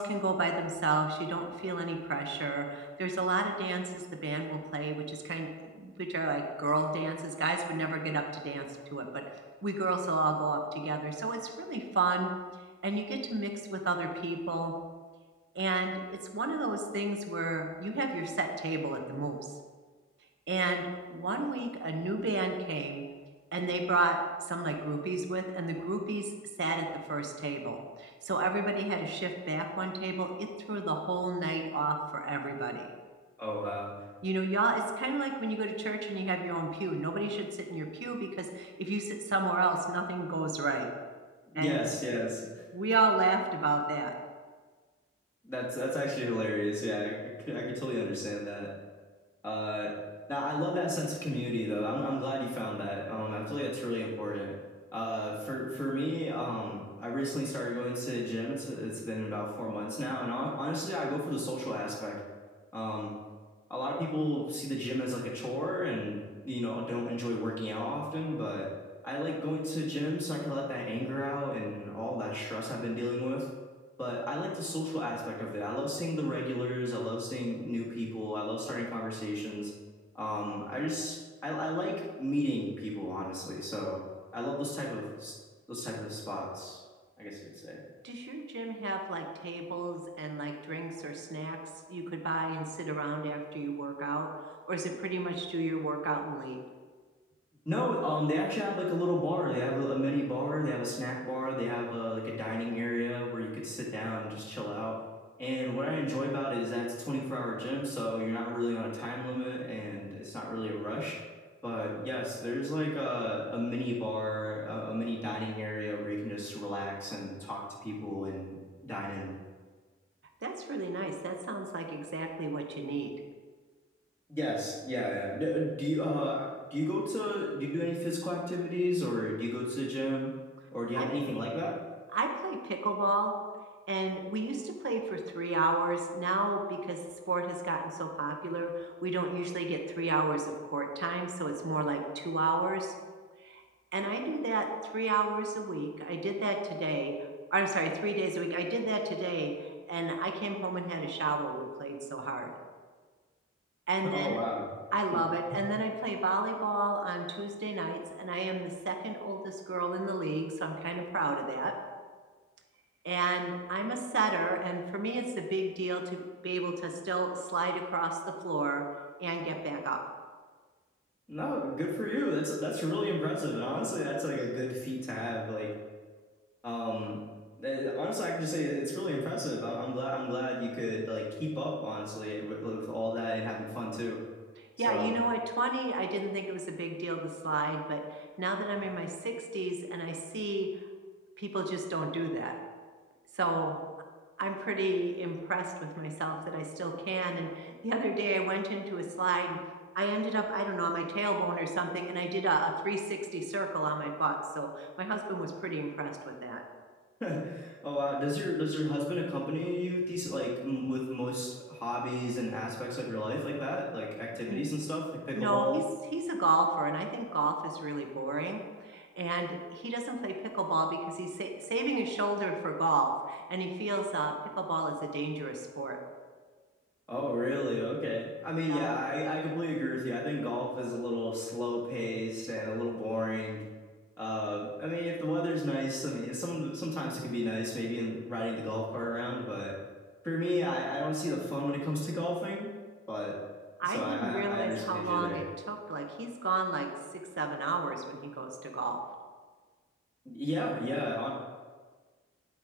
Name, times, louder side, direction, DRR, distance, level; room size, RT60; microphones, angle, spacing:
voice 1, 0.0-9.2 9.6-12.3 12.8-14.7 15.5-19.4 20.5-23.0 23.5-24.2 24.5-26.3 26.6-32.9 34.2-40.9 41.5-41.8 42.7-44.1 88.0-91.6 91.9-96.6 120.4-123.2 131.0-131.1 132.1-133.3 133.9-137.0 137.3-142.9 143.4-143.6 143.9-152.5 153.9-154.4 154.9-161.8 163.0-168.9 169.2-170.0 184.8-190.7 191.4-192.6 193.4-193.8 194.4-199.6 199.9-206.6 214.5-214.6 215.3-215.8 216.1-226.0 228.7-228.9 243.8-249.0, right 3 dB, 70° right, 5 dB, 1.0 m, -32 dB
voice 2, 33.4-33.9 41.5-42.6 45.4-48.7 49.4-49.9 50.3-54.5 54.9-62.2 62.7-63.1 63.7-68.7 69.0-73.5 74.0-79.7 80.1-84.0 84.3-85.3 85.7-86.8 87.2-87.8 97.6-105.0 105.4-111.2 111.6-118.6 118.8-119.3 124.3-130.3 130.7-131.8 154.0-154.7 155.1-155.2 171.3-175.7 176.6-177.2 177.6-184.2 184.8-185.1 207.2-215.8 227.1-233.7 234.2-239.7 240.2-242.7 243.1-243.4 243.8-245.4 250.2-251.3, left 1 dB, 15° left, -5 dB, 1.6 m, -33 dB
9.7 x 8.2 x 3.6 m, 1.4 s
head